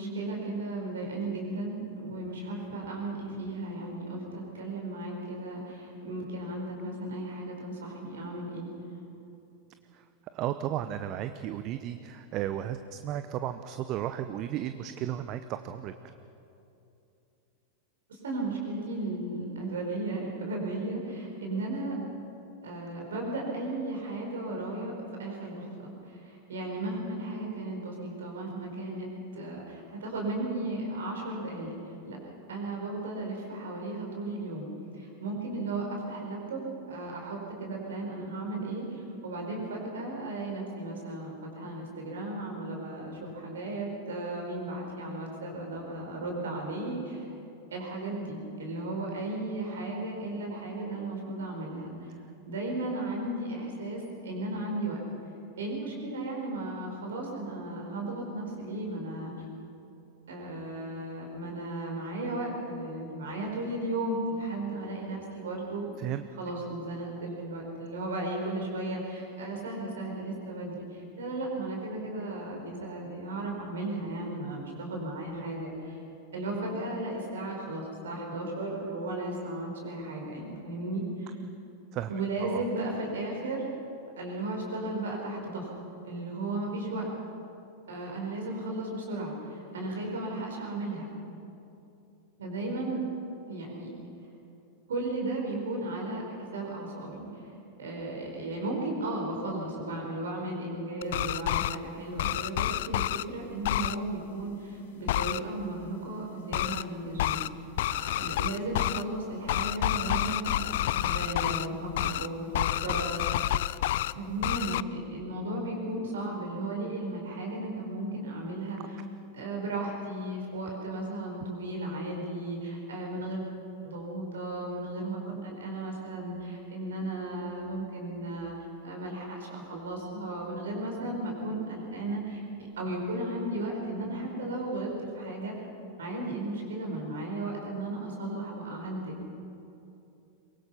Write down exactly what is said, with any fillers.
مشكلة كده مضايقاني جدًا ومش عارفة أعمل إيه فيها، يعني قُلت أتكلم معاك كده يمكن عندك مثلًا أي حاجة تنصحني أعمل إيه؟ آه طبعًا أنا معاكِ، قولي لي آآ وهاسمعِك طبعًا بصدر رحب، قولي لي إيه المشكلة وأنا معاكِ تحت أمرِك. بُص، أنا مشكلتي الأزلية الأبدية إن أنا آآ بابدأ أي حاجة ورايا في آخر لحظة، يعني مهما الحاجة كانت بسيطة، مهما كانت آه، هتاخد منّي عشر دقايق، لأ، أنا بافضل ألِف حواليها طول اليوم. ممكن اللي هو أفتح اللابتوب آآ أحُط كده plan أنا هاعمل إيه، وبعدين فجأة ألاقي نفسي مثلًا فاتحة إنستجرام، عمّالة باشوف حاجات، آه، مين بعت لي على الواتساب أد أرُد عليه، الحاجات دي، اللي هو أي حاجة إلا الحاجة اللي أنا المفروض أعملها. دايمًا عندي إحساس إن أنا عندي وقت، إيه المشكلة يعني ما خلاص أنا هاضغط نفسي ليه؟ ما أنا آآ ما أنا معايا وقت، يعني معايا طول اليوم، لحد ما ألاقي نفسي برضه فهمتِك. خلاص اتزنقت في الوقت، اللي هو بقى إيه كل شوية آآ سهلة، سهلة لسه بدري، لا، لا، لأ، ما أنا كده، كده دي س دي هاعرف أعملها يعني ما مش هتاخد معايا حاجة، اللي هو فجأة ألاقي الساعة خلاص الساعة حداشر وأنا لسه ما عملتش أي حاجة يعني فاهمني؟ فاهمِك طبعًا. ولازم بقى في الآخر اللي هو أشتغل بقى تحت ضغط، اللي هو ما فيش وقت، آآ أنا لازم أخلّص بسرعة، أنا خايفة ما ألحقش أعملها. فدايمًا يعني كل ده بيكون على حساب أعصابي، آآ يعني ممكن آه باخلّص وباعمل وباعمل إنجاز وباعمل حاجة حلوة وكده، بس الفكرة إن هو بيكون بطريقة مرهقة زيادة عن اللزوم، لازم أخلّص الحاجة وأنا تعبانة ومرهقة ومتوترة، فاهمني؟ يعني الموضوع بيكون صعب، اللي هو ليه ما الحاجة أنا كان ممكن أعملها آآ براحتي في وقت مثلًا طويل عادي، آآ من غير مضغوطة، من غير ما أكون قلقانة مثلًا إن أنا ممكن آآ ما ألحقش أخلّصها، من غير مثلًا ما أكون قلقانة ي أو يكون عندي وقت إن أنا حتى لو غلطت في حاجة عادي، إيه المشكلة ما أنا معايا وقت إن أنا أصلّح وأعدِّل.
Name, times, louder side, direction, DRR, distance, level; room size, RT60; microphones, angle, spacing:
voice 1, 0.0-8.7 18.1-21.9 22.6-24.9 25.2-32.2 32.5-47.3 47.7-52.1 52.5-55.0 55.6-59.4 60.3-65.9 66.4-76.0 76.3-81.4 82.1-83.7 84.2-85.7 86.0-87.0 87.9-91.0 92.4-93.0 93.5-93.9 94.9-113.5 114.1-119.0 119.3-123.5 123.8-128.5 128.8-135.5 136.0-139.1, right 2 dB, 65° right, 0 dB, 5.0 m, -35 dB
voice 2, 10.3-15.9 66.0-66.2 81.9-82.1 82.4-82.7, right 11 dB, 40° right, 10 dB, 0.7 m, -34 dB
sound 1, 101.0-101.7 102.2-103.2 103.6-103.9 105.1-105.4 106.5-106.8 107.2-107.5 107.8-109.0 109.5-111.7 111.9-112.3 112.5-114.1 114.4-114.8, left 14 dB, 55° left, 0.4 m, -29 dB
23.5 x 22.5 x 5.8 m, 2.8 s
figure-of-eight pair, 90°, 0 cm